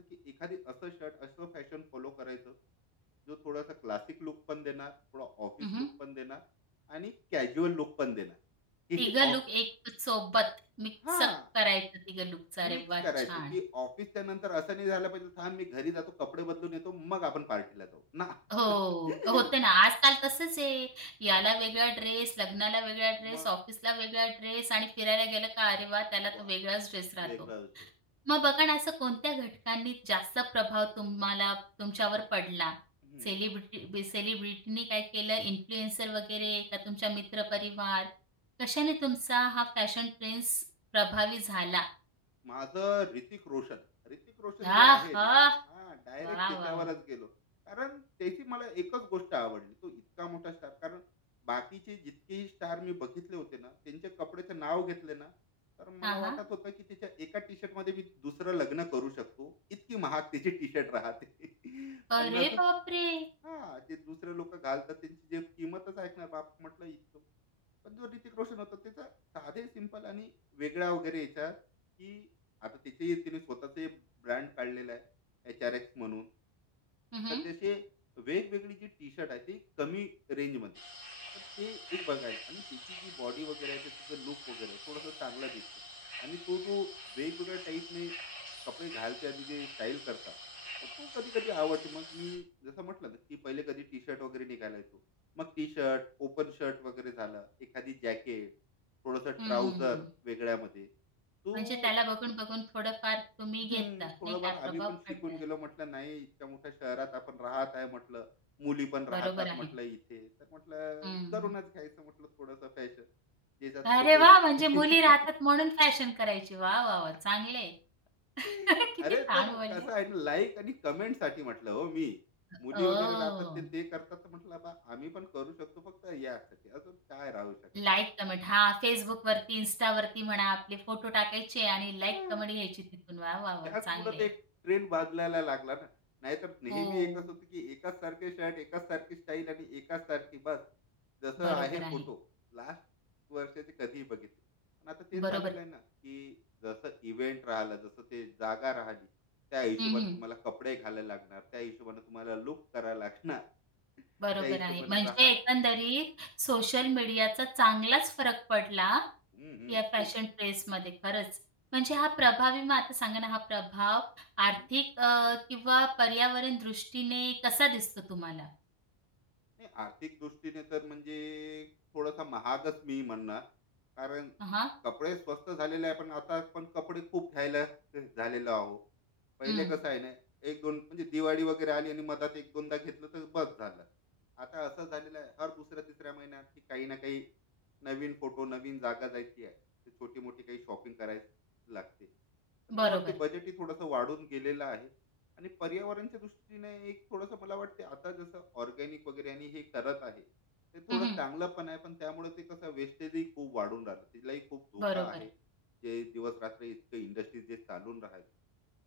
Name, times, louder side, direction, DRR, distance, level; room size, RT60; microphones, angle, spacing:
voice 1, 0.4-2.5 3.3-6.4 6.9-8.4 8.9-9.3 11.0-11.4 12.6-18.4 19.1-19.5 23.3-23.5 26.3-26.5 27.2-27.7 33.1-33.4 42.4-43.8 44.1-45.2 45.8-47.3 47.7-51.0 51.5-55.3 55.8-56.7 57.0-59.5 59.9-62.6 63.4-67.0 67.8-70.3 70.6-71.5 72.0-72.3 72.6-74.0 74.2-75.0 75.4-76.3 77.3-77.8 78.2-80.7 81.3-83.8 84.1-85.6 86.2-86.9 87.2-88.1 88.8-90.3 90.8-93.2 93.4-94.8 95.4-97.5 97.7-98.5 99.0-100.9 101.4-101.9 103.6-108.2 108.6-113.1 113.6-113.8 114.1-114.3 114.7-114.8 118.4-118.7 119.0-122.2 122.6-126.4 126.6-127.5 132.1-132.4 133.6-134.3 134.6-135.9 136.2-139.0 139.3-140.6 141.2-142.2 142.5-142.8 143.3-144.2 144.8-146.3 146.6-149.0 149.5-153.4 154.4-155.3 159.4-160.1 169.6-171.7 171.9-173.4 174.0-174.3 174.8-178.8 179.4-180.2 180.4-183.8 184.4-186.4 186.7-187.2 187.8-189.5 190.0-191.2 191.7-191.8 192.7-194.9 195.4-200.2 200.7-205.3 205.8-208.2, left 5 dB, 80° left, 7 dB, 1.3 m, -38 dB
voice 2, 9.0-9.6 10.0-10.5 10.8-10.9 11.2-11.3 11.5-13.0 13.3-13.5 18.5-23.6 23.8-27.5 27.8-27.9 28.3-32.7 33.2-38.1 38.6-40.6 40.9-41.9 44.6-45.6 46.2-46.9 56.0-56.4 62.1-63.3 77.1-77.4 99.4-100.1 101.5-105.4 109.1-109.7 111.0-111.5 113.8-117.7 118.4-118.8 119.3-119.8 122.7-123.7 127.7-132.7 133.1-134.3 136.7-137.3 141.4-142.0 145.1-145.5 149.8-150.2 154.2-159.0 159.7-161.3 161.7-164.0 164.4-168.5 174.4-174.7 179.4-179.8 192.7-193.1 200.9-201.2 204.8-205.2, right 2 dB, 10° right, -2 dB, 2.8 m, -30 dB
sound 1, 80.7-92.4, left 1 dB, 20° left, 4.4 m, -46 dB
12.0 x 7.1 x 4.9 m, 0.32 s
omnidirectional pair, 1.1 m